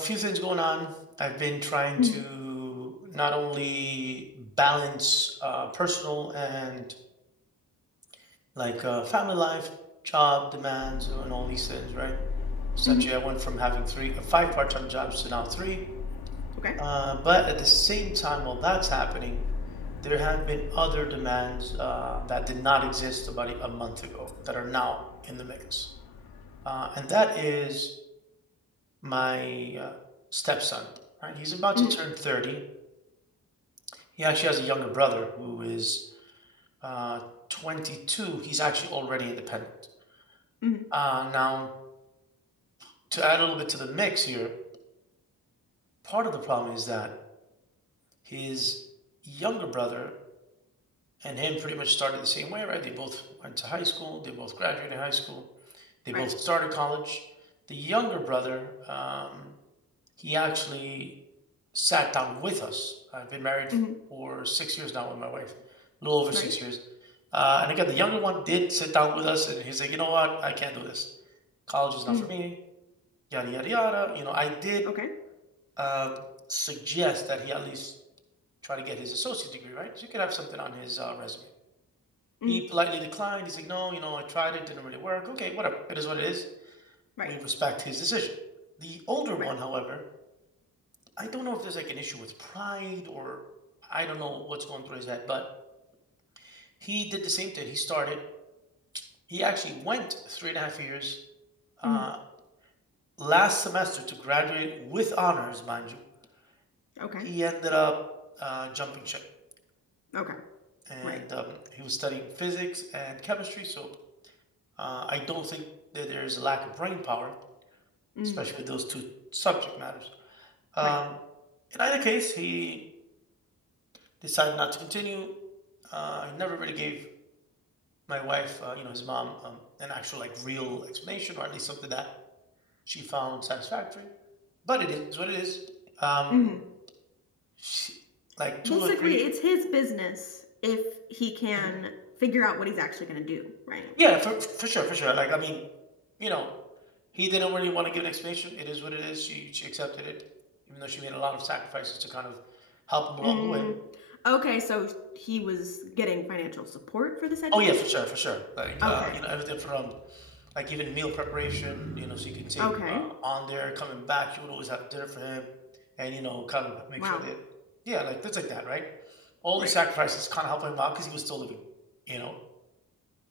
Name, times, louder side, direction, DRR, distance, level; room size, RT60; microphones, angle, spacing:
voice 1, 0.0-6.8 8.6-9.7 10.0-12.2 12.8-15.8 16.8-19.4 20.0-25.0 25.2-25.9 26.6-27.9 29.0-30.0 30.3-30.9 31.2-32.6 34.2-36.0 36.8-37.2 37.5-39.7 40.9-41.7 42.8-44.5 46.0-47.1 48.2-48.8 49.2-50.1 51.2-55.4 55.8-57.2 57.7-59.5 60.2-61.1 61.7-63.8 64.1-65.5 66.0-71.1 71.7-72.5 73.3-74.9 75.8-76.2 76.5-77.9 78.6-81.5 82.5-86.8 87.2-88.3 88.8-90.0 91.2-93.4 93.8-95.4 96.4-98.2 98.9-99.0 99.3-101.2 101.8-102.2 103.2-106.0 107.2-107.9 108.4-109.2 110.9-113.9 114.8-115.6 115.9-117.3 118.2-119.0 119.3-121.1 121.7-122.8 124.2-125.3 125.8-127.1 128.1-132.0 132.9-134.1 134.6-135.6 136.0-136.5 137.6-137.9 138.4-139.2 141.5-141.8 144.0-145.6 146.2-146.5 147.1-150.2 150.7-152.4 152.9-153.7 157.5-165.4 166.0-167.3 167.9-168.8 169.1-171.6 172.1-172.4, equal, 10° right, 3 dB, 2.3 m, -30 dB
Subway metro underground, 10.8-27.0, left 4 dB, 85° left, 0.9 m, -35 dB
voice 2, 107.0-107.3 110.1-110.4 111.0-111.2 118.2-118.4 120.8-120.9 136.3-136.6 138.6-140.8 141.1-141.9 142.2-143.9 153.2-153.7 154.2-157.8 158.8-159.1 162.6-163.1 167.0-167.3 169.6-169.7, left 7 dB, 60° left, 6 dB, 0.8 m, -28 dB
Motor vehicle (road), 157.2-157.4 158.5-162.9, right 1 dB, 35° right, 3.3 m, -42 dB
11.0 x 10.0 x 4.0 m, 0.98 s
cardioid pair, 60°, 37 cm